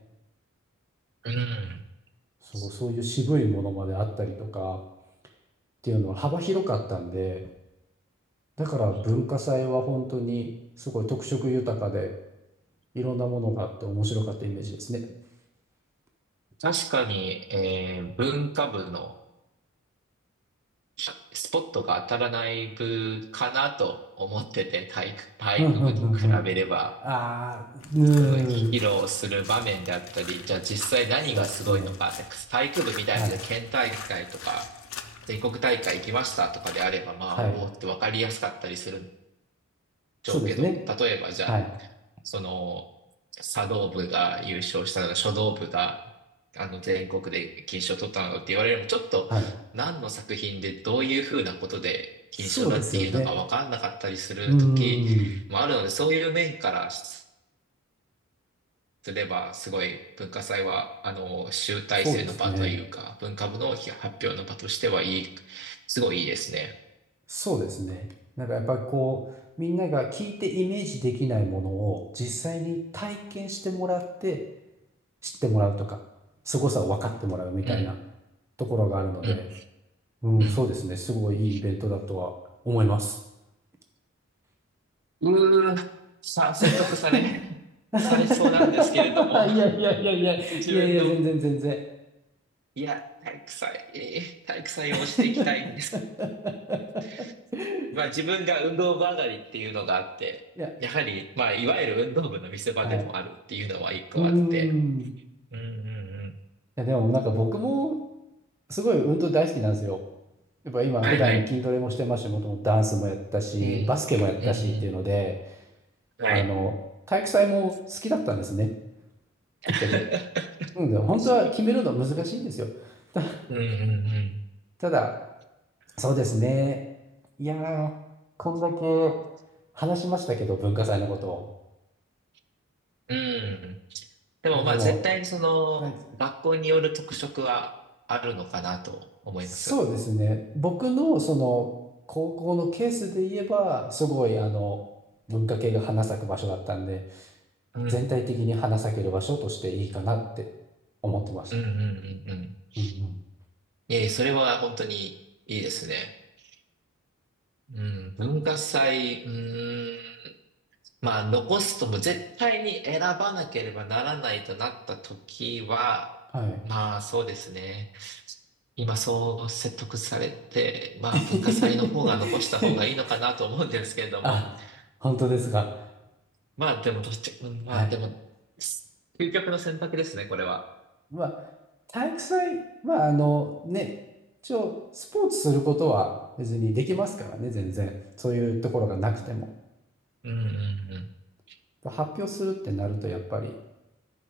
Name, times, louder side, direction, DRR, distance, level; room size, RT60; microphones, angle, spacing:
voice 1, 1.2-1.8 2.5-2.7 16.6-19.1 21.0-26.9 28.2-34.7 35.3-39.1 40.2-41.5 42.2-42.9 43.4-46.0 46.5-57.2 59.0-66.7 77.6-77.9 79.2-79.4 80.4-80.6 81.5-81.6 85.2-85.8 86.2-87.4 88.1-89.5 90.6-91.1 92.8-95.9 97.9-100.4 100.8-104.7 105.5-106.3 111.0-111.4 113.6-113.9 114.4-114.8 116.2-116.5 119.6-120.7 121.3-121.5 123.5-124.4 133.1-134.0 134.4-135.9 136.2-137.7 138.1-139.7 147.7-148.1 151.5-152.5 152.7-152.9 153.9-155.1 155.5-156.1 157.7-160.3 161.0-166.1 166.6-168.2 168.8-174.4 176.6-178.1 178.6-178.8 179.2-180.6 189.1-189.3 190.2-191.1, right 4 dB, 55° right, 9 dB, 0.7 m, -28 dB
voice 2, 2.5-4.8 5.8-7.4 8.6-12.1 12.9-15.0 25.6-26.4 27.0-28.7 31.3-31.9 33.1-33.3 37.4-37.6 40.3-40.7 41.5-41.7 49.3-49.5 52.4-53.3 54.5-55.4 62.0-62.7 67.3-68.1 68.4-69.2 69.6-74.4 75.2-76.0 76.5-77.9 78.6-79.5 80.2-82.3 82.6-83.2 86.6-87.2 87.9-91.8 94.9-95.5 95.9-97.9 100.6-100.7 102.8-103.0 104.2-105.1 106.8-108.0 108.7-110.0 110.6-115.6 116.3-116.7 117.1-118.7 119.7-120.0 120.8-123.4 124.8-125.2 126.0-126.8 127.4-127.9 128.4-129.2 129.8-131.5 134.5-135.0 135.8-135.9 139.4-141.7 142.1-144.8 145.3-147.3 147.9-150.5 151.0-151.6 152.8-153.2 166.3-166.6 171.1-172.8 174.2-174.4 175.0-175.7 177.7-177.9 181.1-181.3 181.9-183.9 184.4-187.9 188.2-189.5 191.8-193.5, right 1 dB, 15° right, 3 dB, 0.7 m, -26 dB
sound 1, 27.8-36.8, left 7 dB, 75° left, 0.7 m, -42 dB
12.5 x 5.1 x 4.9 m, 0.91 s
head